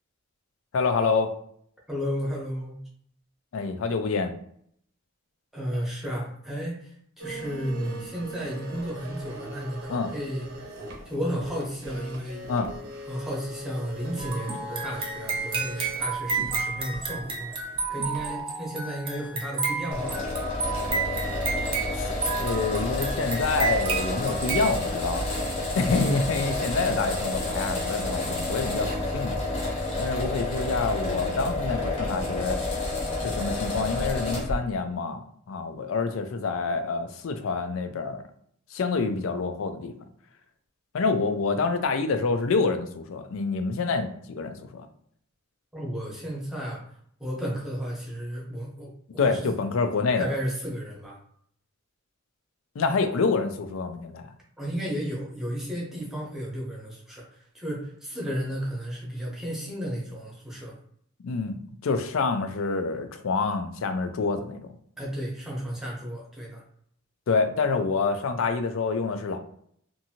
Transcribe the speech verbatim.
h e l l o h e l l o h e l l o h e l l o 哎，好久不见。呃，是啊，哎，就是你现在已经工作很久了，那你可不可嗯以？就我很好奇啊，因为嗯，我很好奇，像零几年读的大学啊，国内是大学是一种什么样的状况？跟应该跟现在应该有很大的不一样吧？是因为现在有没有不一样我不知道，因为现在的大学生活是这样的，可能我也比较不幸运。但是我可以说一下我当时那会儿上大学是什么情况，因为是零三年嘛，啊，我而且是在呃四川那边儿，相对于比较落后的地方。反正我我当时大一的时候是六个人的宿舍，你你们现在几个人宿舍？而我现在啊，我本科的话，其实我我我对，是就本科国内大概的。是四个人吧。那还有六个人宿舍吗？现在？哦，应该也有有一些地方会有六个人的宿舍，就是四个人的可能是比较偏新的那种宿舍。嗯，就是上面是床，下面是桌子那种。哎，对，上床下桌，对的。对，但是我上大一的时候用的是老。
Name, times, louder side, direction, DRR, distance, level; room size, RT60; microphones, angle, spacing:
voice 1, 0.7-1.3 3.5-4.3 9.9-10.1 12.5-12.7 21.9-22.1 22.4-25.2 25.8-29.4 30.0-32.6 33.2-38.2 38.7-39.9 40.9-44.9 49.2-50.3 52.8-54.3 61.2-64.6 67.3-69.4, left 4 dB, 70° left, 8 dB, 0.4 m, -27 dB
voice 2, 1.9-2.8 5.5-10.5 11.1-12.5 13.1-17.6 17.9-20.2 45.7-46.8 47.2-49.5 50.2-51.2 54.6-57.2 57.5-60.8 65.0-66.6, equal, ahead, -5 dB, 0.8 m, -33 dB
sound 1, 7.2-18.4, right 1 dB, 70° right, 0.7 m, -41 dB
sound 2, 14.2-24.7, right 5 dB, 25° right, 0.5 m, -31 dB
sound 3, 19.9-34.6, left 2 dB, 25° left, 0.8 m, -29 dB
2.6 x 2.6 x 2.8 m, 0.65 s
head